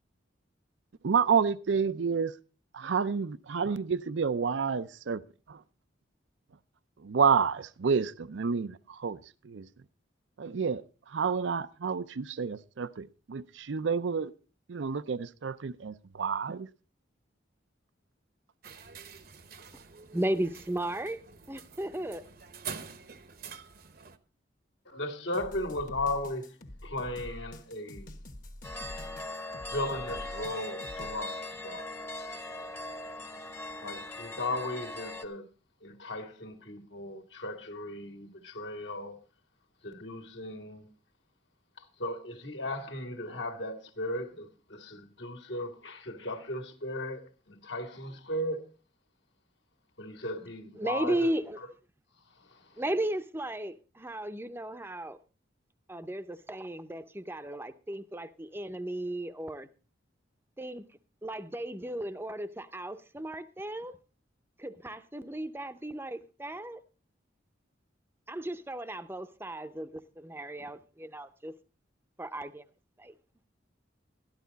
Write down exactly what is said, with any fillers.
My only thing is, how do you how do you get to be a wise servant? Wise, wisdom. I mean, Holy Spirit. But yeah, how would I? How would you say a serpent? Would you be able to, you know, look at a serpent as wise? Maybe smart. The serpent was always playing a villainous role towards himself. Like he's always into enticing people, treachery, betrayal, seducing. So is he asking you to have that spirit, the, the seductive, seductive spirit, enticing spirit? When he says be maybe, maybe it's like how you know how uh, there's a saying that you gotta like think like the enemy or think like they do in order to outsmart them. Could possibly that be like that? I'm just throwing out both sides of the scenario, you know, just for argument's sake.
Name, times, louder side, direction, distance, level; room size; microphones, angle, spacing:
voice 1, 1.0-2.3 2.7-5.2 5.5-5.6 7.0-9.2 9.4-9.7 10.4-10.8 11.1-14.3 14.7-16.7, right 6 dB, 75° right, 0.5 m, -29 dB
sound 1, 18.6-24.2, right 6 dB, 50° right, 0.9 m, -46 dB
voice 2, 20.1-22.3 50.7-51.6 52.8-55.2 55.9-59.7 60.6-60.8 61.2-64.0 64.6-66.8 68.3-71.5 72.2-72.6 73.0-73.1, right 1 dB, 10° right, 0.6 m, -35 dB
voice 3, 24.9-26.5 26.8-28.1 29.5-31.9 33.8-35.5 35.8-39.2 39.8-40.8 42.0-48.7 50.0-51.3 52.5-52.6, left 1 dB, 70° left, 1.8 m, -36 dB
sound 2, 25.3-31.2, left 1 dB, 45° left, 1.3 m, -46 dB
sound 3, 28.6-35.3, left 2 dB, 15° left, 0.9 m, -40 dB
13.0 x 11.5 x 4.0 m
head